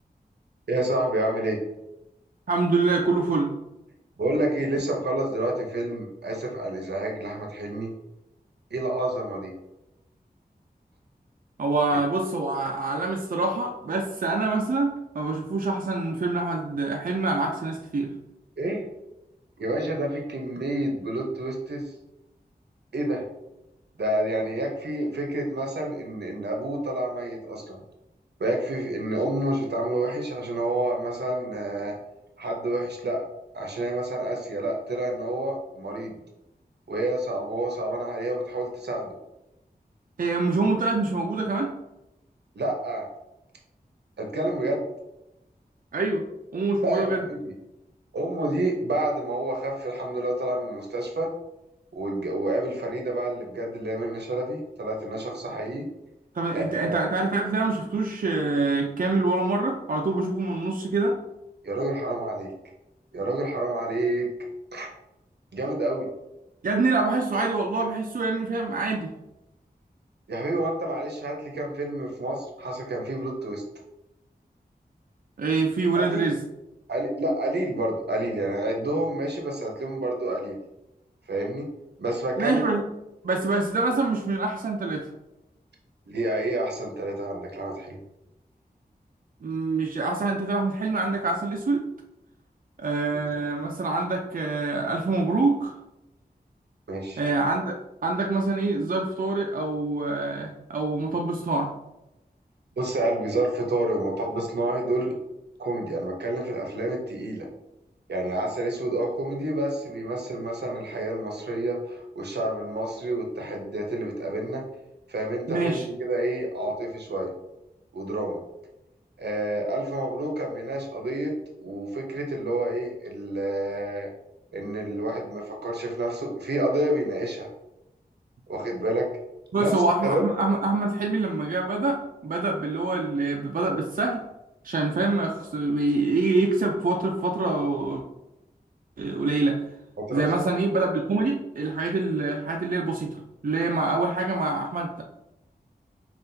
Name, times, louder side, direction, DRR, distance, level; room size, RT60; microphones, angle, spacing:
voice 1, 0.7-1.6 4.2-7.9 8.7-9.5 11.9-12.0 18.6-18.8 19.6-21.9 22.9-23.2 24.0-27.8 28.4-31.9 32.4-33.2 33.5-36.2 36.9-39.1 42.5-43.1 44.2-44.9 46.8-47.5 48.1-51.3 51.9-55.9 56.5-57.0 61.6-62.5 63.1-64.3 64.7-64.9 65.5-66.1 70.3-73.6 76.0-76.3 76.9-80.6 81.3-81.7 82.0-82.6 86.1-88.0 96.9-97.2 102.8-105.1 105.6-107.5 108.1-114.6 115.1-117.3 117.9-118.4 119.2-121.3 121.6-124.1 124.5-127.5 128.5-129.1 129.5-130.2 140.0-140.5, right 1 dB, 85° right, 1 dB, 0.8 m, -29 dB
voice 2, 2.5-3.5 11.6-18.1 40.2-41.7 45.9-46.2 46.5-47.2 56.3-61.2 66.6-69.1 75.4-76.4 82.4-82.8 83.2-85.1 89.4-91.8 92.8-95.7 97.2-97.8 98.0-101.7 115.5-115.8 129.5-134.2 134.6-138.0 139.0-139.6 140.1-145.0, right 3 dB, 55° right, 0 dB, 0.5 m, -25 dB
5.5 x 2.5 x 2.7 m, 0.91 s
wide cardioid pair, 80°, 17 cm